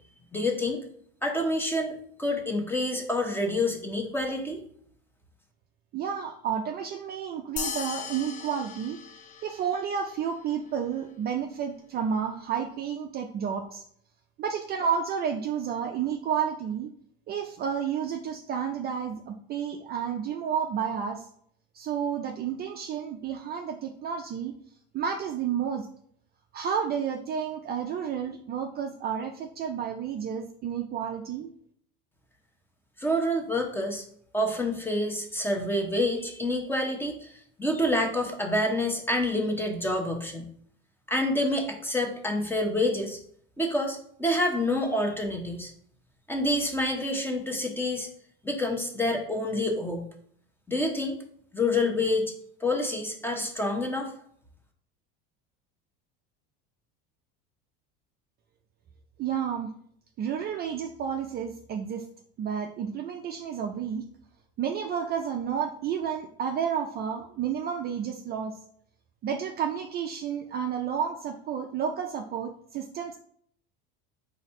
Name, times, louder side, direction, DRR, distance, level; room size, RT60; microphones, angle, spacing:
voice 1, 0.3-0.8 1.2-4.6 33.0-34.0 34.3-37.3 37.6-40.4 41.1-43.2 43.6-45.7 46.3-48.1 48.4-50.1 50.7-51.2 51.5-52.3 52.6-54.1, left 1 dB, 5° left, 3 dB, 0.7 m, -27 dB
voice 2, 5.9-9.0 9.4-13.8 14.4-16.9 17.3-21.2 21.7-24.5 24.9-25.9 26.5-31.5 59.2-59.7 60.2-62.1 62.4-64.0 64.6-68.6 69.2-73.2, right 7 dB, 35° right, 4 dB, 0.4 m, -31 dB
sound 1, 7.6-10.3, left 6 dB, 25° left, 0.4 m, -38 dB
4.0 x 2.7 x 4.2 m, 0.63 s
supercardioid pair, 120°, 29 cm